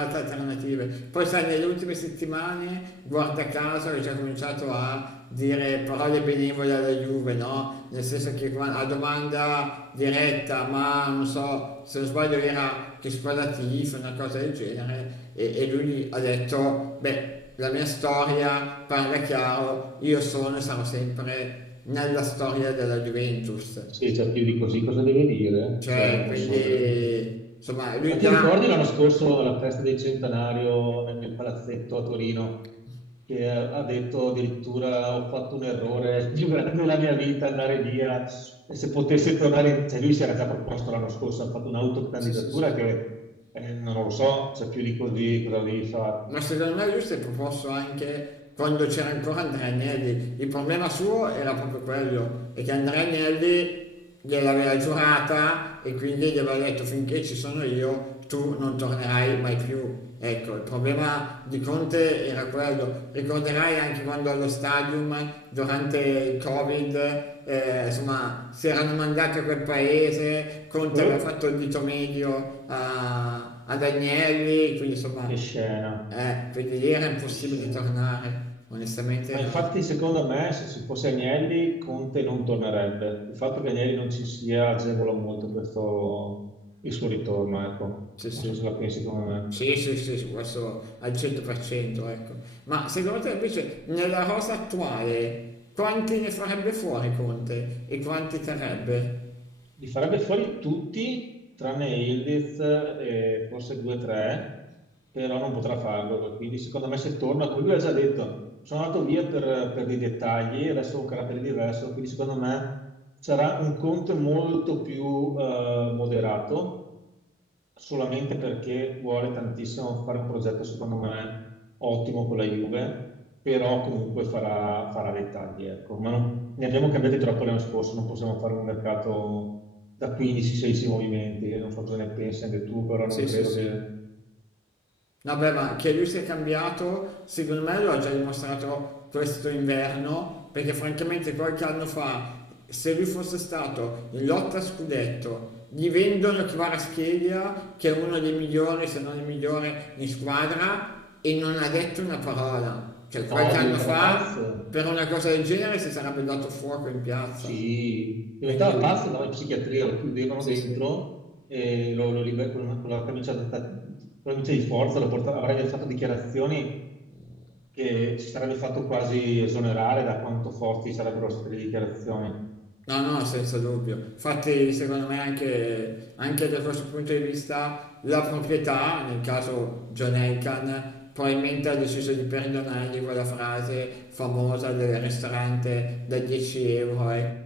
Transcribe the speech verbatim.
alternative. Poi sai, nelle ultime settimane, guarda caso, ho già cominciato a dire parole benevole alla Juve, no? Nel senso che a domanda diretta, ma non so, se non sbaglio era che squadra tifo, una cosa del genere, e, e lui ha detto, beh, la mia storia parla chiaro, io sono e sarò sempre nella storia della Juventus. Sì, cioè più di così cosa deve dire? Cioè, cioè quindi, insomma, lui ti ricordi l'anno scorso alla festa del centenario nel palazzetto a Torino, che ha detto addirittura ho fatto un errore più grande della mia vita, andare via, e se potesse tornare, cioè lui si era già proposto l'anno scorso, ha fatto un'autocandidatura sì, sì, sì. che eh, non lo so, c'è più di così cosa devi fare. Ma secondo me lui si è proposto anche quando c'era ancora Andrea Agnelli. Il problema suo era proprio quello, è che Andrea Agnelli gliel'aveva giurata e quindi gli aveva detto finché ci sono io tu non tornerai mai più. Ecco, il problema di Conte era quello. Ricorderai anche quando allo stadium durante il Covid eh, insomma si erano mandati a quel paese, Conte aveva fatto il dito medio a, ad Agnelli, quindi insomma che scena. Eh, quindi lì era impossibile tornare. Onestamente, ma infatti secondo me se ci fosse Agnelli Conte non tornerebbe. Il fatto che Agnelli non ci sia agevola molto questo il suo ritorno, ecco. Sì, sì. Se la pensi come me. Sì, sì, sì, su questo al cento per cento, ecco. Ma secondo te invece nella rosa attuale quanti ne farebbe fuori Conte e quanti terrebbe? Li farebbe fuori tutti tranne Ildiz e forse due o tre, però non potrà farlo, quindi secondo me se torna, come lui ha già detto, sono andato via per, per dei dettagli, adesso ho un carattere diverso, quindi secondo me sarà un Conte molto più uh, moderato, solamente perché vuole tantissimo fare un progetto secondo me ottimo con la Juve, però comunque farà, farà dettagli, ecco. Ma non, ne abbiamo cambiati troppo l'anno scorso, non possiamo fare un mercato da quindici sedici movimenti, non so cosa ne pensi anche tu, però non sì, credo sì, che... Sì. Vabbè, ma che lui sia cambiato, secondo me lo ha già dimostrato questo inverno, perché francamente qualche anno fa, se lui fosse stato in lotta a scudetto, gli vendono Kvaratskhelia, che è uno dei migliori, se non il migliore in squadra, e non ha detto una parola. Cioè qualche oh, anno fa, per una cosa del genere, si sarebbe dato fuoco in piazza. Sì, diventava pazzo, andava in psichiatria, lo chiudevano sì, dentro sì. E lo, lo liber- con, con la camicia di forza, lo portava, avrebbe fatto dichiarazioni che ci sarebbe fatto quasi esonerare da quanto forti sarebbero state le dichiarazioni. No, no, senza dubbio. Infatti secondo me anche, anche da questo punto di vista la proprietà, nel caso John Elkann, probabilmente ha deciso di perdonargli quella frase famosa del ristorante da dieci euro. Eh.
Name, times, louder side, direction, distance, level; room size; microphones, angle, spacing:
voice 1, 0.0-23.9 25.8-27.4 27.6-28.5 32.9-33.0 42.2-42.6 46.3-53.8 54.2-75.5 76.1-79.6 88.2-88.6 89.5-95.5 95.8-99.2 133.1-133.7 135.2-142.4 142.7-154.3 154.7-157.6 158.5-159.0 160.4-160.8 172.9-187.3, left 1 dB, 20° left, 0.9 m, -27 dB
voice 2, 24.0-26.9 28.1-32.5 33.3-43.0 43.5-46.2 70.9-71.1 75.3-76.0 77.5-77.9 79.3-86.3 86.8-87.9 88.3-89.4 99.8-101.2 101.6-104.4 105.1-108.3 108.7-112.6 113.2-116.7 117.8-121.3 121.8-122.9 123.4-126.3 126.6-129.4 130.0-133.8 153.3-154.6 157.4-158.1 158.4-161.0 161.5-164.0 164.3-166.7 167.8-172.3, right 1 dB, 35° right, 1.2 m, -26 dB
14.0 x 6.2 x 5.9 m
head